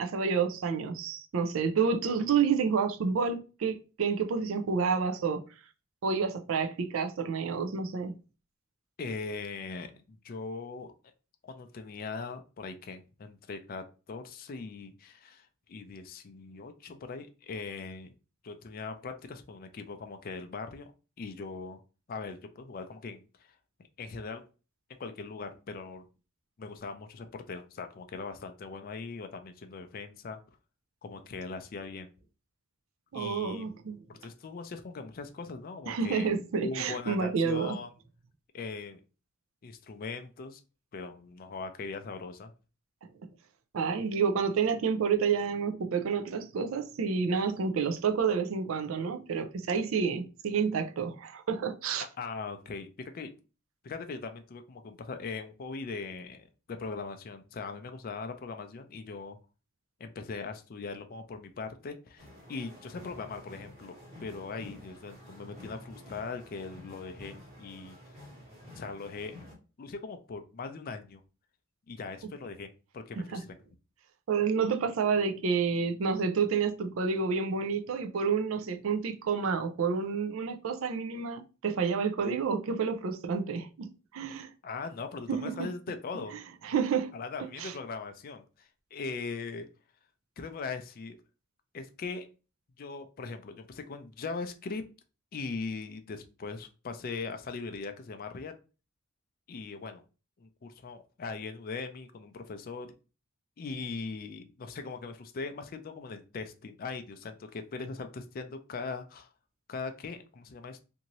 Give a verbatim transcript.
hace varios años. No sé, tú, tú, tú dijiste que jugabas fútbol. ¿Qué, ¿En qué posición jugabas o, o ibas a prácticas, torneos? No sé. Eh, yo cuando tenía por ahí que entre catorce y, y dieciocho por ahí, eh, yo tenía prácticas con un equipo como que del barrio y yo, a ver, yo puedo jugar como que en, en general en cualquier lugar, pero me gustaba mucho ser portero, o sea, como que era bastante bueno ahí, o también siendo defensa, como que él hacía bien. Y Oh, entonces tú hacías como que muchas cosas, ¿no? Como que sí, fútbol, variado. natación, eh, instrumentos, pero no joda qué vida sabrosa. Ay, digo, cuando tenía tiempo ahorita ya me ocupé con otras cosas y nada más como que los toco de vez en cuando, ¿no? Pero pues ahí sigue, sigue intacto. Ah, ok. Fíjate que, fíjate que yo también tuve como que un, pasa- eh, un hobby de, de programación. O sea, a mí me gustaba la programación y yo empecé a estudiarlo como por mi parte. Y yo sé programar, por ejemplo, pero ahí o sea, me metí en la frustrada de que lo dejé y, o sea, lo dejé, lo hice como por más de un año y ya después lo dejé porque me frustré. Pues, ¿no te pasaba de que, no sé, tú tenías tu código bien bonito y por un, no sé, punto y coma o por un- una cosa mínima te fallaba el código o qué fue lo frustrante? Ah, no, pero tú también sabes de todo. Habla también de programación. Eh, ¿Qué te voy a decir? Es que yo, por ejemplo, yo empecé con JavaScript y después pasé a esta librería que se llama React. Y bueno, un curso ahí en Udemy con un profesor. Y no sé, como que me frustré más que todo como en el testing. Ay, Dios santo, qué pereza estar testeando cada, cada qué, ¿cómo se llama esto?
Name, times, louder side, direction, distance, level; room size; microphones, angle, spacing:
voice 1, 0.0-5.4 6.0-8.1 33.1-34.0 35.9-37.8 43.7-52.0 73.3-73.4 74.3-84.5 85.3-85.7 86.6-87.1 87.6-87.7, right 5 dB, 70° right, 0.4 m, -29 dB
voice 2, 9.0-10.9 11.4-18.1 18.4-20.9 21.2-21.8 22.1-23.6 24.0-24.4 25.0-26.0 26.6-30.4 31.0-32.1 33.1-33.7 34.1-36.3 36.6-37.9 38.5-39.0 39.6-40.6 40.9-42.5 52.2-53.3 53.8-59.4 60.0-68.0 68.8-69.3 69.8-71.2 71.9-73.6 84.6-86.4 87.1-89.7 90.4-91.2 91.7-92.3 92.8-94.8 95.3-98.5 99.5-100.0 100.4-102.9 103.6-109.3 109.7-110.8, left 4 dB, 45° left, 0.4 m, -40 dB
sound 1, 62.2-69.5, left 1 dB, 30° right, 1.2 m, -50 dB
2.7 x 2.6 x 2.9 m
head